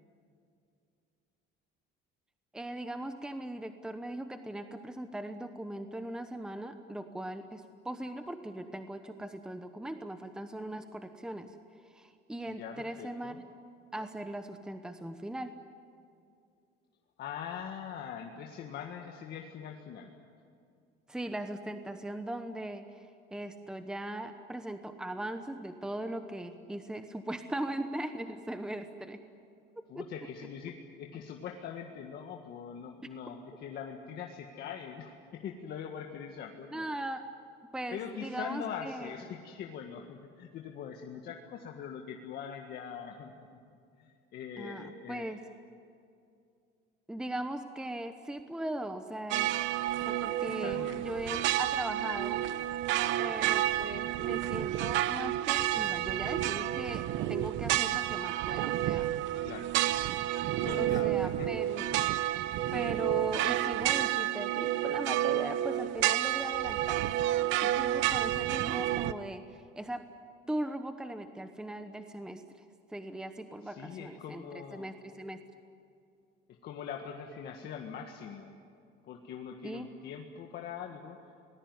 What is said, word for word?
Eh, digamos que mi director me dijo que tenía que presentar el documento en una semana, lo cual es posible porque yo tengo hecho casi todo el documento, me faltan solo unas correcciones. Y en Ya, tres semanas perfecto. hacer la sustentación final. Ah, en tres semanas ya sería el final final. Sí, la sustentación donde esto ya presento avances de todo lo que hice supuestamente en el semestre. Pucha, es que si lo hiciste, es que supuestamente no, pues no, no, es que la mentira se cae. Te lo digo por experiencia propia. No, Pero pues quizás digamos no que haces, es que bueno, yo te puedo decir muchas cosas, pero lo que tú hagas ya ah, eh, pues eh, digamos que sí puedo, o sea, porque yo he ha trabajado, pero pues me siento más que, o sea, yo ya decidí que tengo que hacer lo que más puedo, o sea, claro, o claro, sea, pero, pero, y sigo insistente así con la materia, pues al final logré adelantarme y sigo con ese ritmo como de esa turbo que le metí al final del semestre. Seguiría así por sí, es vacaciones, entre semestre y como, semestre. es como la procrastinación al máximo, porque uno tiene un ¿Sí? tiempo para algo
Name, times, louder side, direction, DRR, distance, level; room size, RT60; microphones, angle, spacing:
voice 1, 2.5-11.6 11.8-13.4 13.9-15.6 21.1-29.2 29.9-30.1 33.0-33.1 36.7-37.2 37.7-39.1 44.6-45.4 47.1-49.5 50.1-52.4 53.2-59.1 60.8-61.9 62.7-67.1 67.6-70.1 70.5-72.4 72.9-75.4 79.6-79.9, right 1 dB, 5° right, 8 dB, 1.0 m, -39 dB
voice 2, 12.6-13.4 17.2-20.1 29.9-36.9 37.9-43.5 44.0-45.4 50.6-51.0 53.0-53.3 59.4-59.7 60.6-61.9 62.2-62.3 73.6-74.9 76.5-78.5 79.0-81.4, left 7 dB, 55° left, 2 dB, 1.8 m, -42 dB
sound 1, 49.3-69.1, right 13 dB, 70° right, 0.9 m, -30 dB
25.5 x 20.0 x 9.6 m, 2.5 s
cardioid pair, 140°, 20 cm